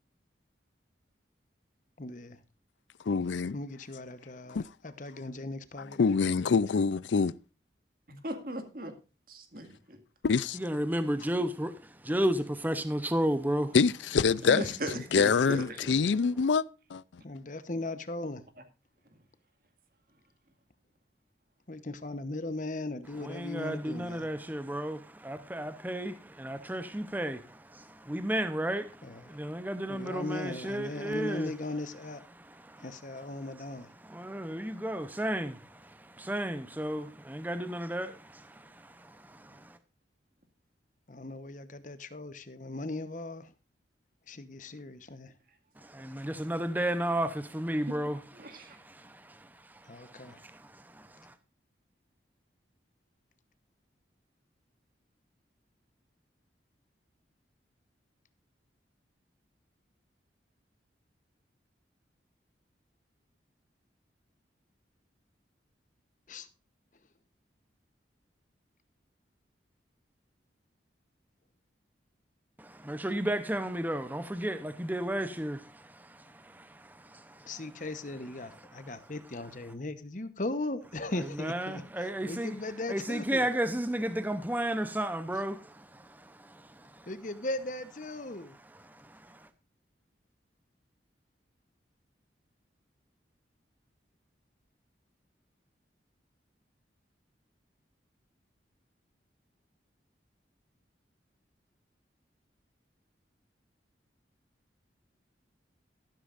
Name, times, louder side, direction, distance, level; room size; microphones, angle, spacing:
voice 1, 2.0-2.4 3.5-6.0 17.2-18.4 21.7-24.3 29.0-29.4 29.9-32.2 32.8-33.9 41.1-43.5 44.3-45.3 49.9-50.4 66.3-66.5 77.5-83.5 87.1-88.6, left 2 dB, 45° left, 1.0 m, -38 dB
voice 2, 3.1-3.6 4.5-4.6 6.0-7.3 10.2-10.6 13.7-14.6 15.1-16.6 16.9-17.0, left 5 dB, 80° left, 0.5 m, -25 dB
voice 3, 8.1-8.9 9.3-10.0 14.5-16.0 48.4-48.8, right 1 dB, 50° right, 2.1 m, -37 dB
voice 4, 10.5-13.8 23.2-31.5 32.3-33.3 34.0-39.8 45.8-51.3 72.6-77.6 78.7-79.1 81.2-82.5 82.9-87.1 88.6-89.5, right 1 dB, 10° right, 0.7 m, -34 dB
13.5 x 12.5 x 2.5 m
head